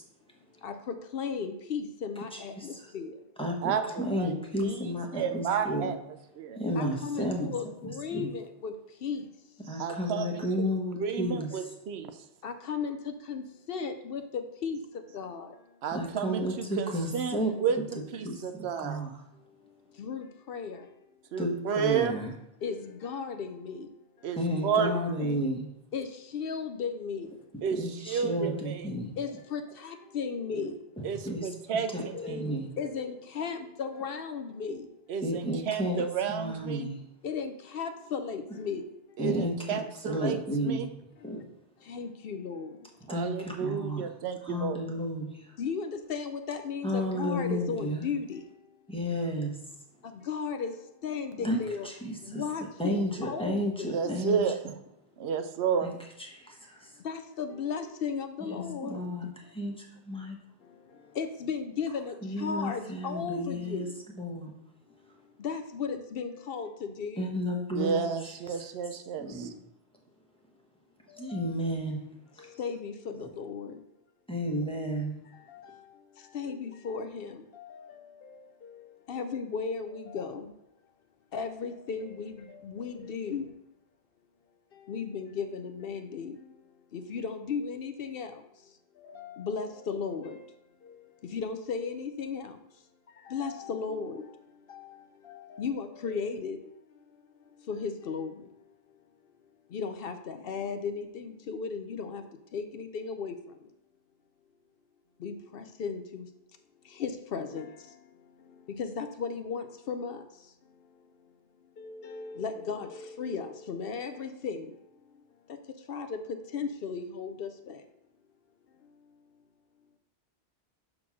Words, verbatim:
I proclaim peace in my atmosphere. I proclaim peace in my atmosphere. In my I come into agreement with peace. I come into agreement with peace. I come into consent with the peace of God. I come into consent with the peace of God. Through prayer. Through prayer. It's guarding me. It's guarding me. It's shielding me. It's shielding me. It's protecting me. It's protecting me. It's encamped around me. It's encamped around me. It encapsulates me. It encapsulates me. Thank you, Lord. Hallelujah. Thank you, Lord. Do you understand what that means? A guard is on duty. Yes. A guard is standing Thank there. Jesus. Watching. Angel, angel, That's angel. it. Yes, Lord. Thank you, Jesus. That's the blessing of the yes, Lord. Lord. Angel, Michael. It's been given a charge yes, over yes, you. Yes, Lord. That's what it's been called to do. In the blood. Yes, yes, yes, yes. Amen. Stay before the Lord. Amen. Stay before Him. Everywhere we go, everything we we do, we've been given a mandate. If you don't do anything else, bless the Lord. If you don't say anything else, bless the Lord. You are created for His glory. You don't have to add anything to it, and you don't have to take anything away from it. We press into His presence because that's what He wants from us. Let God free us from everything that could try to potentially hold us back.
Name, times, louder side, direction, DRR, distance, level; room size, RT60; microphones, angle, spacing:
voice 1, 0.6-3.1 6.8-8.7 9.0-9.2 12.4-14.8 15.1-15.5 20.0-20.8 22.6-23.9 25.9-26.1 26.3-27.3 29.2-30.7 32.1-32.5 32.8-34.8 37.2-38.8 41.9-42.7 45.6-48.4 50.3-50.7 51.0-51.9 52.3-54.2 57.0-59.3 61.2-63.9 65.4-67.3 71.3-71.5 72.6-73.8 75.5-75.6 76.3-77.9 78.6-78.8 79.1-80.4 81.3-83.5 84.9-86.4 86.9-88.3 89.1-90.4 91.3-92.5 93.3-94.3 94.7-94.8 95.3-96.6 97.7-98.3 99.7-102.2 102.5-103.3 105.2-106.2 107.0-107.7 108.8-110.2 111.8-114.7 115.9-117.8, left 5 dB, 65° left, 8 dB, 0.8 m, -35 dB
voice 2, 2.3-2.9 3.4-5.9 6.6-7.5 7.8-8.3 9.7-11.5 15.9-17.5 18.2-19.1 21.4-22.3 24.4-25.6 27.5-29.1 30.5-30.6 31.2-31.5 31.9-32.0 32.3-32.7 35.2-37.0 39.2-39.8 40.0-40.8 41.2-41.4 43.1-44.0 44.4-45.5 46.8-48.1 48.9-49.5 51.4-52.4 52.8-54.4 55.8-55.9 56.2-56.9 58.8-59.3 59.5-60.4 62.2-63.9 64.2-64.5 67.2-68.0 69.2-69.5 71.2-72.0 74.3-75.2, equal, 5° left, -1 dB, 1.1 m, -32 dB
voice 3, 3.6-4.3 4.6-6.0 6.4-6.6 9.8-10.7 10.9-12.1 15.8-17.8 18.1-19.0 21.3-22.2 24.2-24.9 25.2-25.4 27.6-28.9 31.0-32.4 35.1-36.9 39.2-40.9 43.1-44.8 53.9-54.8 55.2-55.9 67.7-69.6, right 7 dB, 80° right, 8 dB, 0.9 m, -31 dB
6.1 x 3.7 x 6.1 m, 0.85 s
omnidirectional pair, 1.1 m